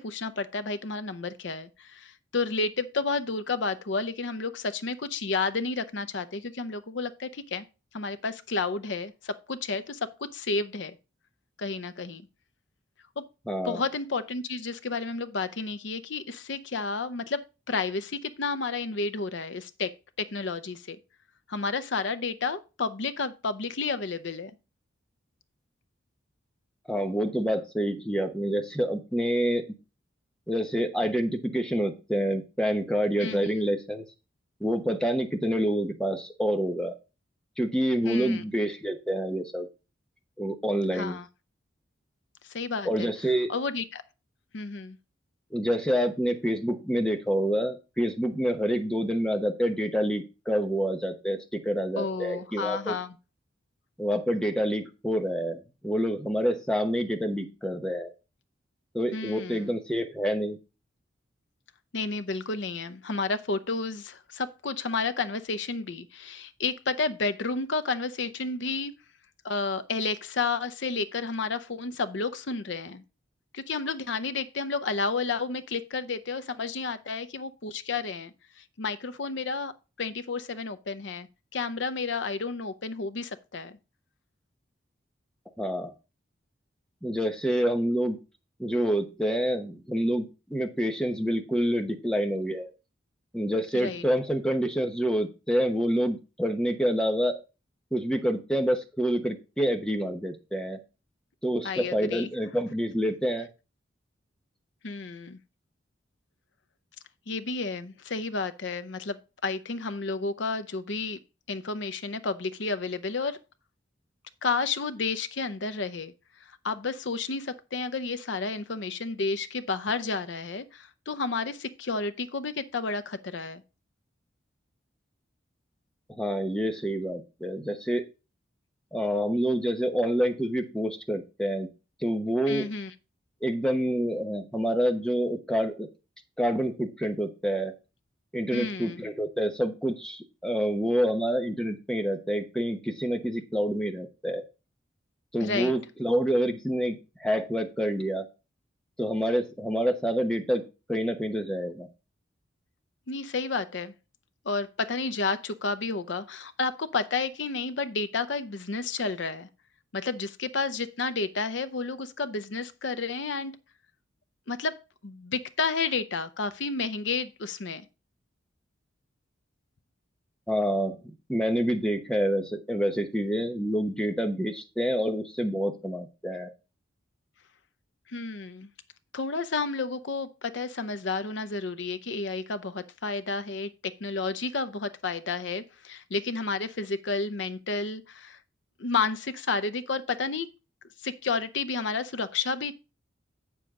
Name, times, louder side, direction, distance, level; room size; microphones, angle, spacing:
voice 1, 0.0-7.7 7.9-11.0 11.6-12.2 13.2-13.3 13.6-17.4 17.7-19.9 20.2-21.0 21.5-24.5 33.2-33.6 38.0-38.4 40.9-41.3 42.4-43.1 43.5-44.0 44.5-45.0 52.0-53.2 59.1-59.8 61.9-68.9 69.4-73.0 73.5-79.7 80.0-81.3 81.5-83.8 93.7-94.0 101.6-102.3 104.8-105.4 107.3-111.2 111.5-113.4 114.4-116.1 116.6-123.6 132.5-132.9 138.5-139.1 145.4-145.7 153.1-153.9 154.4-159.5 159.9-163.5 164.5-164.8 165.0-167.9 178.1-178.7 179.1-188.4 188.8-190.5 191.0-192.7, left 4 dB, 70° left, 0.7 m, -31 dB
voice 2, 13.5-13.8 26.9-29.6 30.5-34.0 34.6-36.9 37.6-39.7 40.4-41.2 42.8-43.5 45.5-53.0 54.0-58.1 58.9-60.6 85.6-85.9 87.0-88.2 88.6-92.7 93.3-97.4 97.9-100.8 101.4-103.5 126.1-128.0 128.9-131.7 132.0-132.7 133.4-135.9 136.4-137.7 138.3-144.4 145.3-148.3 149.0-150.6 150.9-151.9 170.5-176.5, equal, 5° left, 1.0 m, -27 dB
8.1 x 6.9 x 3.7 m
head